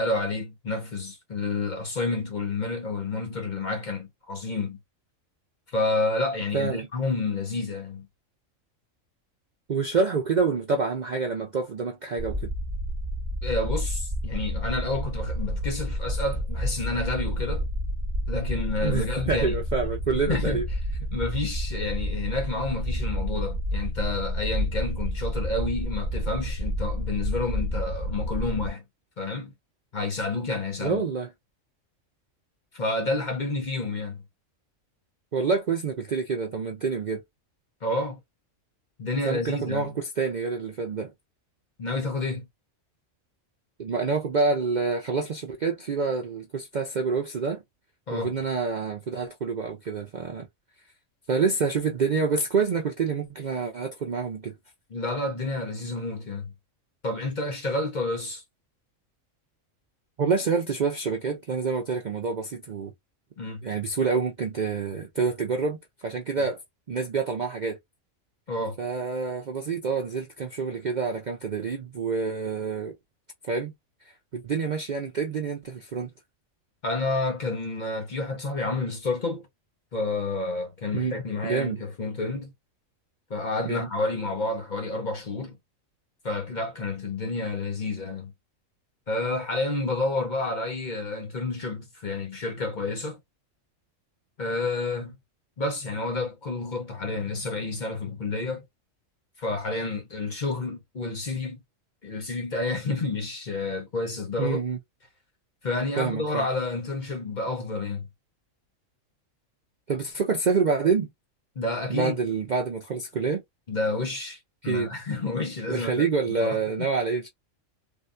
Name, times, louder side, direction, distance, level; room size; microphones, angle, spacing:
voice 1, 0.0-4.8 5.7-8.1 13.4-17.7 18.3-19.6 20.3-20.6 21.1-28.8 29.2-29.5 29.9-31.0 32.7-34.2 37.8-38.2 39.0-39.9 41.8-42.4 48.1-48.3 54.9-56.5 57.0-58.4 63.4-63.6 68.5-68.8 76.8-79.4 79.9-82.5 83.3-85.6 86.2-88.3 89.1-93.2 94.4-95.2 95.6-98.6 99.4-101.6 102.0-104.6 105.6-108.1 111.6-112.1 113.7-116.1 116.4-116.9, left 3 dB, 45° left, 0.8 m, -29 dB
voice 2, 6.5-6.9 9.7-12.5 18.8-20.6 30.8-31.3 35.3-37.2 39.2-41.1 43.8-47.6 48.1-50.5 51.3-54.6 60.2-62.9 63.6-66.6 66.9-67.8 68.8-72.9 73.5-73.7 74.0-76.1 80.9-81.2 81.4-81.8 83.6-83.9 104.4-104.8 106.0-106.5 109.9-111.1 111.9-113.4 114.6-114.9 115.7-117.3, right 5 dB, 55° right, 0.5 m, -27 dB
sound 1, 12.2-28.7, equal, 10° right, 1.1 m, -30 dB
3.5 x 2.3 x 2.5 m
omnidirectional pair, 1.4 m